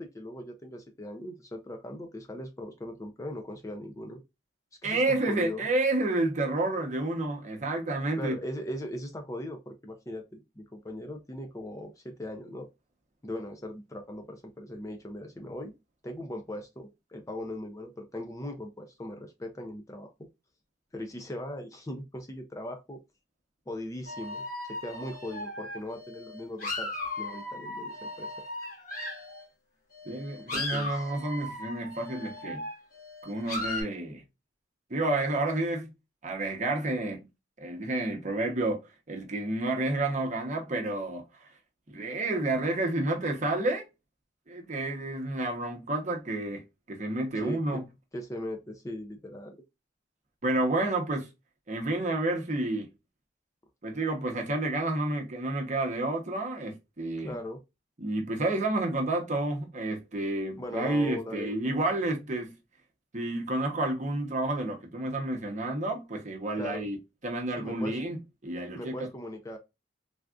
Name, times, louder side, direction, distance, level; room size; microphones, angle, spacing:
voice 1, 0.0-4.2 4.8-5.0 5.3-5.7 8.2-12.7 13.2-15.7 16.0-20.1 20.9-23.0 23.7-24.4 24.8-28.3 30.5-31.1 47.4-47.8 48.1-49.6 57.2-57.6 60.6-61.5 66.6-66.9 67.5-68.0 68.7-69.6, left 1 dB, 15° left, 0.5 m, -39 dB
voice 2, 4.8-8.4 30.1-32.6 33.2-34.2 34.9-35.9 36.2-37.3 37.6-38.8 39.1-41.5 41.9-43.9 44.5-46.6 46.9-47.8 50.4-51.3 51.7-52.9 53.8-57.4 58.0-62.5 63.1-67.0 67.2-68.2 68.4-69.1, right 2 dB, 40° right, 0.8 m, -30 dB
sound 1, 24.0-29.4 29.9-33.8, left 2 dB, 45° left, 1.9 m, -37 dB
3.4 x 2.4 x 2.3 m
head